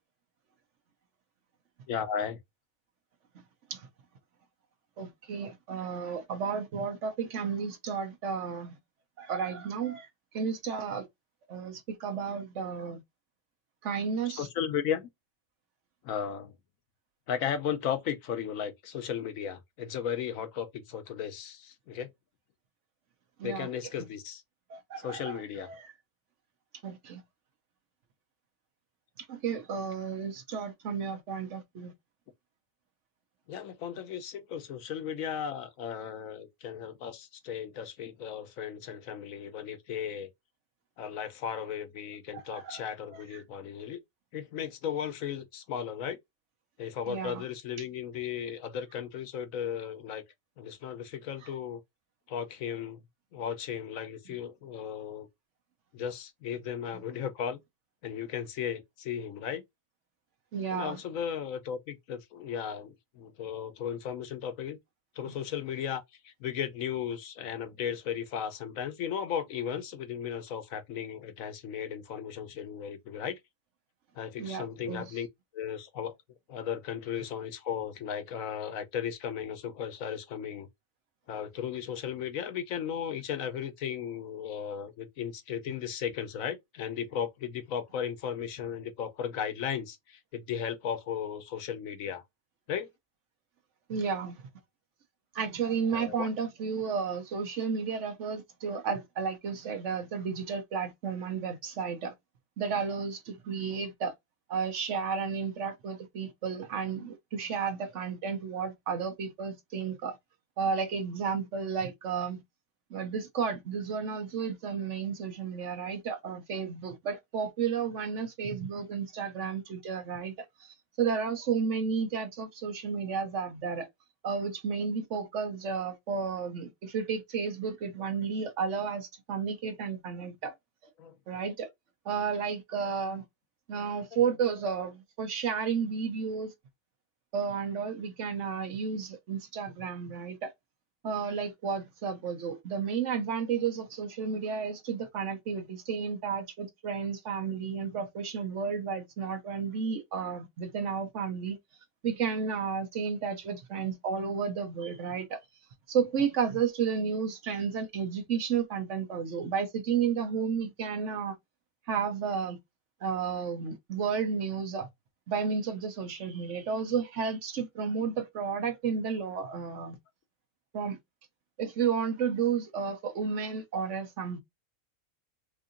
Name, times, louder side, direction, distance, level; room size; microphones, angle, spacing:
voice 1, 1.9-2.4 14.3-15.1 16.0-16.5 17.3-22.1 23.4-24.4 25.0-25.7 33.5-40.3 41.0-44.0 44.3-46.2 46.8-50.2 50.6-51.8 52.3-53.0 53.3-55.3 55.9-57.6 58.0-59.6 60.7-64.8 65.2-73.4 74.2-75.3 75.5-76.1 76.5-80.7 81.3-92.2 92.7-92.9 95.9-96.3 131.0-131.2 134.2-134.5, left 8 dB, 85° left, 1.1 m, -35 dB
voice 2, 5.0-8.8 9.2-10.1 10.3-11.1 11.5-13.0 13.8-14.5 23.4-23.7 24.7-25.9 26.8-27.2 29.3-31.9 42.3-42.8 47.1-47.4 60.5-61.0 74.4-75.1 93.9-94.4 95.3-102.1 102.6-104.1 104.5-110.2 110.6-112.4 112.9-120.3 121.0-123.9 124.2-130.5 131.3-131.7 132.0-133.2 133.7-136.5 137.3-140.5 141.0-151.6 152.0-155.4 155.9-161.3 161.9-162.6 163.0-164.9 165.3-170.0 170.7-171.0 171.6-174.4, right 6 dB, 65° right, 1.1 m, -32 dB
4.6 x 2.7 x 2.5 m
omnidirectional pair, 1.4 m